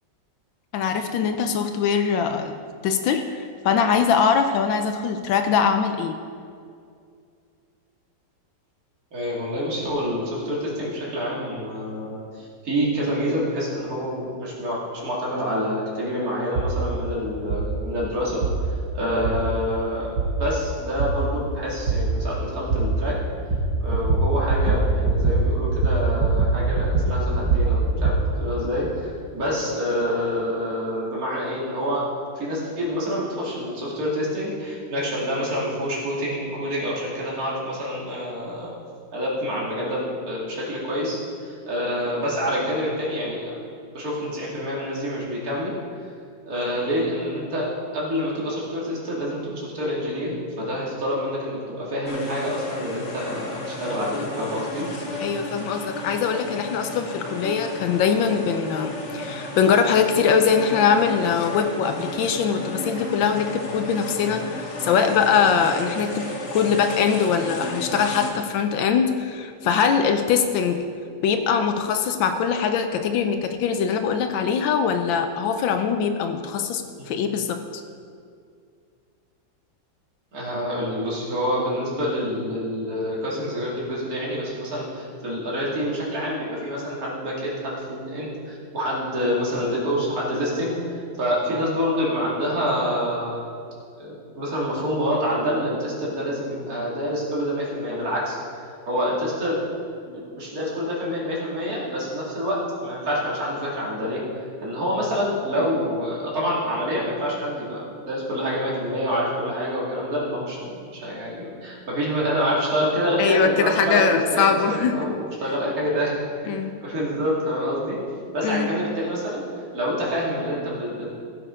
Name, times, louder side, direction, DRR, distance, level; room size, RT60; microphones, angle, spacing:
voice 1, 0.7-2.5 2.8-6.2 55.2-66.2 66.5-70.8 71.2-77.8 113.2-115.0 116.5-116.7 118.4-118.7, left 6 dB, 85° left, 6 dB, 1.4 m, -22 dB
voice 2, 9.1-18.4 18.9-20.1 20.4-23.2 23.8-29.1 29.3-32.0 32.3-38.7 39.1-43.6 43.9-45.8 46.5-47.7 47.9-54.9 77.0-77.1 80.3-93.5 94.0-99.6 100.1-104.2 104.6-116.1 116.5-118.0 118.3-119.4 119.7-121.1, equal, 50° right, -6 dB, 2.8 m, -27 dB
sound 1, 16.6-16.7 17.5-17.6 18.4-18.5 19.2-19.3 20.2-20.3 21.0-21.1 21.9-22.0 22.7-22.8 23.5-23.6 23.9-24.2 24.5-24.8 25.0-25.4 25.6-26.5 26.8-28.2, right 4 dB, 75° right, 2.0 m, -21 dB
sound 2, 52.0-68.3, left 1 dB, 40° left, 1.4 m, -34 dB
15.5 x 6.7 x 5.0 m, 2.3 s
omnidirectional pair, 2.1 m